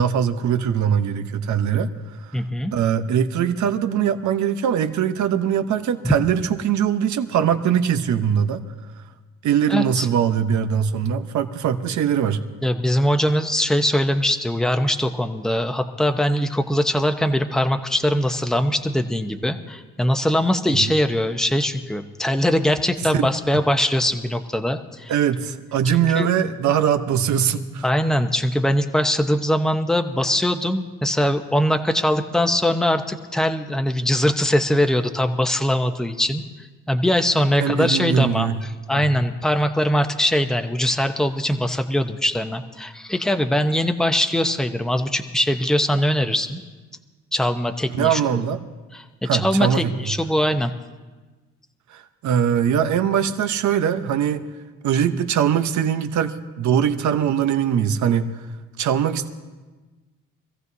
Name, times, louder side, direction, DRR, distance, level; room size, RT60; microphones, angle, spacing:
voice 1, 0.0-1.9 2.7-8.6 9.4-12.4 20.8-20.9 23.1-23.3 25.1-27.8 37.6-38.6 38.9-39.1 47.9-48.6 49.2-49.9 51.9-54.5 54.8-58.3 58.8-59.3, right 8 dB, 70° right, 9 dB, 1.0 m, -21 dB
voice 2, 2.3-2.7 6.0-6.1 9.7-10.1 12.6-25.1 26.1-26.3 27.8-36.4 36.9-46.6 47.3-48.5 48.9-49.0 49.3-50.7, equal, ahead, 6 dB, 0.9 m, -21 dB
25.0 x 15.0 x 2.8 m, 1.3 s
cardioid pair, 90°, 30 cm